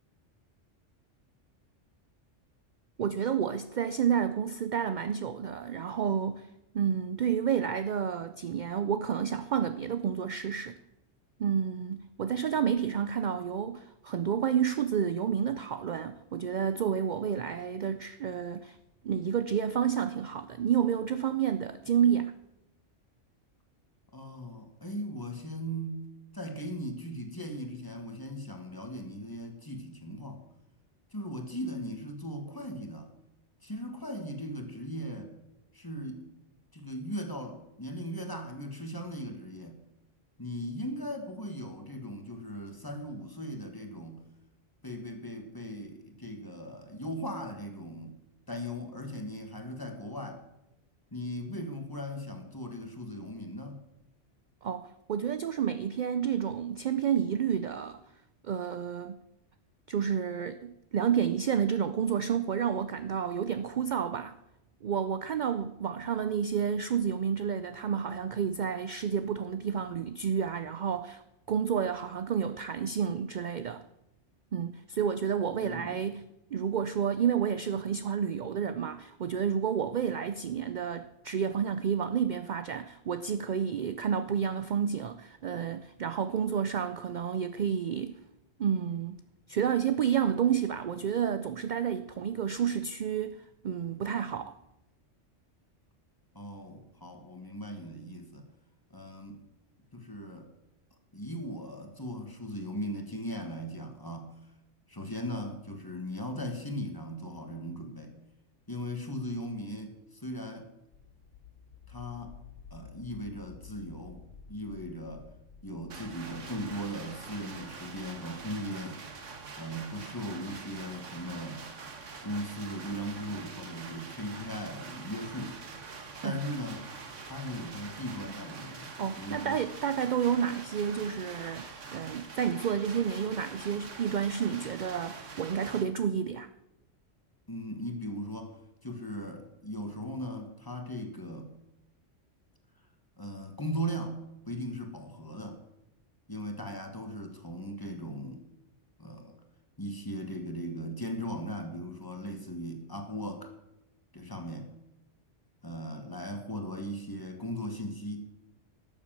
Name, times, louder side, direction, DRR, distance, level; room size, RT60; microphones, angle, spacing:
voice 1, 3.0-6.5 6.7-10.8 11.4-18.8 19.0-22.3 54.6-58.0 58.4-59.2 59.9-64.4 64.8-71.2 71.5-73.8 74.5-76.2 76.5-88.2 88.6-89.2 89.5-93.4 93.6-94.5 126.2-126.4 129.0-136.5, right 8 dB, 60° right, 12 dB, 0.5 m, -30 dB
voice 2, 24.1-26.1 26.3-30.4 31.1-33.1 33.6-35.3 35.7-36.3 36.7-39.8 40.4-44.2 44.8-48.1 48.5-50.4 51.1-53.8 75.6-76.0 96.3-98.5 98.9-99.4 99.9-100.5 101.1-104.3 104.9-108.1 108.7-110.7 111.9-112.4 112.7-115.3 115.6-119.0 119.6-121.7 122.2-125.6 126.2-126.9 127.3-129.6 137.5-141.5 143.2-144.2 144.5-145.6 146.3-148.4 149.0-149.4 149.8-153.5 154.1-154.7 155.6-158.3, equal, 20° left, 4 dB, 1.5 m, -38 dB
sound 1, 110.9-121.6, left 6 dB, 75° left, 1.2 m, -54 dB
Bhagalpur silk weaving power loom, 115.9-135.8, right 5 dB, 80° right, 1.6 m, -45 dB
12.5 x 7.5 x 7.4 m, 0.91 s
omnidirectional pair, 1.2 m